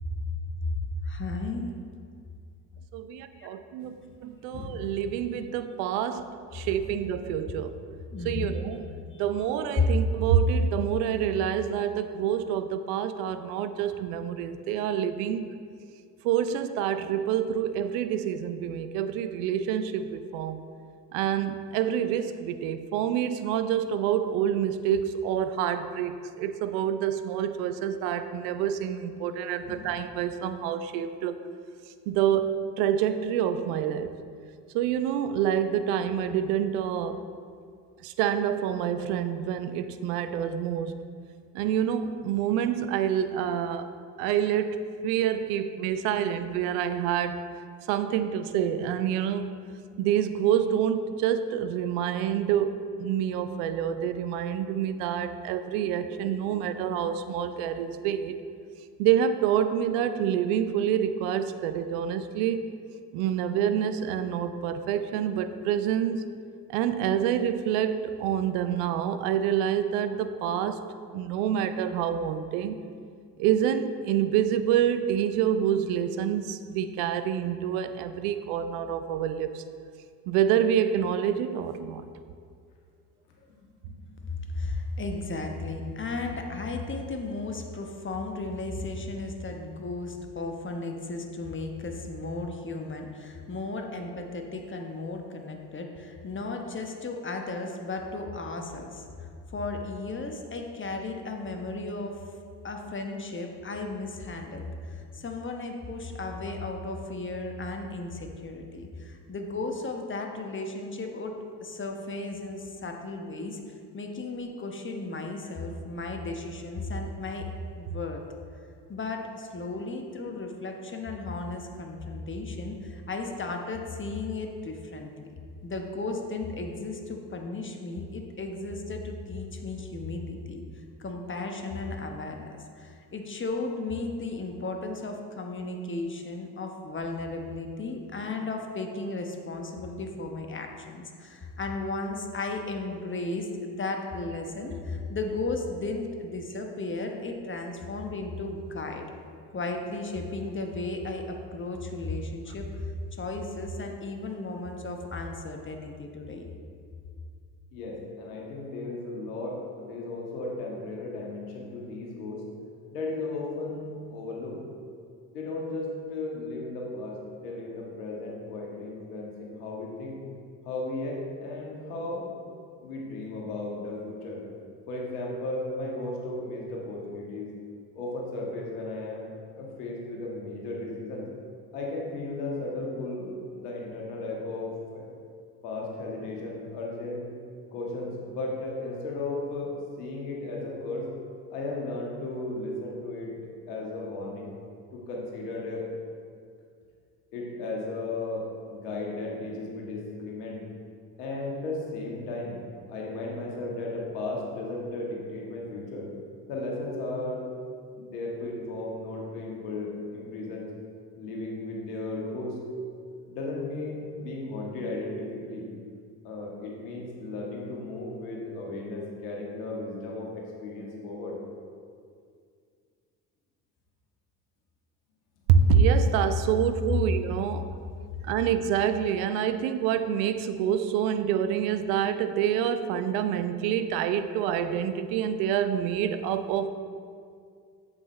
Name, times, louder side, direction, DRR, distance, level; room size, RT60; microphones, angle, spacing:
voice 1, 1.0-1.7 3.4-3.5 8.1-8.5 9.8-9.9 84.5-99.0 99.5-102.2 102.6-104.7 105.1-113.6 113.9-117.5 117.8-118.2 118.9-125.1 125.6-130.6 131.0-149.0 149.5-152.8 153.1-156.5, left 3 dB, 25° left, 3 dB, 1.1 m, -34 dB
voice 2, 2.9-3.9 4.2-7.7 8.2-8.9 9.2-15.5 16.2-20.6 21.1-31.4 32.1-34.1 34.7-37.2 38.0-41.0 41.5-43.9 44.2-47.5 47.9-49.5 50.0-58.4 59.0-62.7 63.1-66.2 66.7-70.8 71.1-72.8 73.4-79.6 80.3-82.0 225.5-227.7 228.2-236.7, right 9 dB, 65° right, 10 dB, 0.6 m, -27 dB
voice 3, 4.5-4.9 6.6-7.0 29.6-29.8 83.5-84.0 150.0-150.2 157.7-162.4 162.9-164.6 165.3-170.2 170.6-172.3 172.8-174.4 174.9-177.5 177.9-181.3 181.7-185.0 185.6-187.3 187.7-191.1 191.5-193.3 193.7-194.5 194.9-195.8 197.3-200.6 201.2-202.6 202.9-206.1 206.5-207.5 208.0-210.7 211.2-212.6 213.3-215.7 216.2-221.4, left 2 dB, 70° left, -2 dB, 1.7 m, -35 dB
8.2 x 7.5 x 3.3 m, 2.2 s
figure-of-eight pair, 55°, 48 cm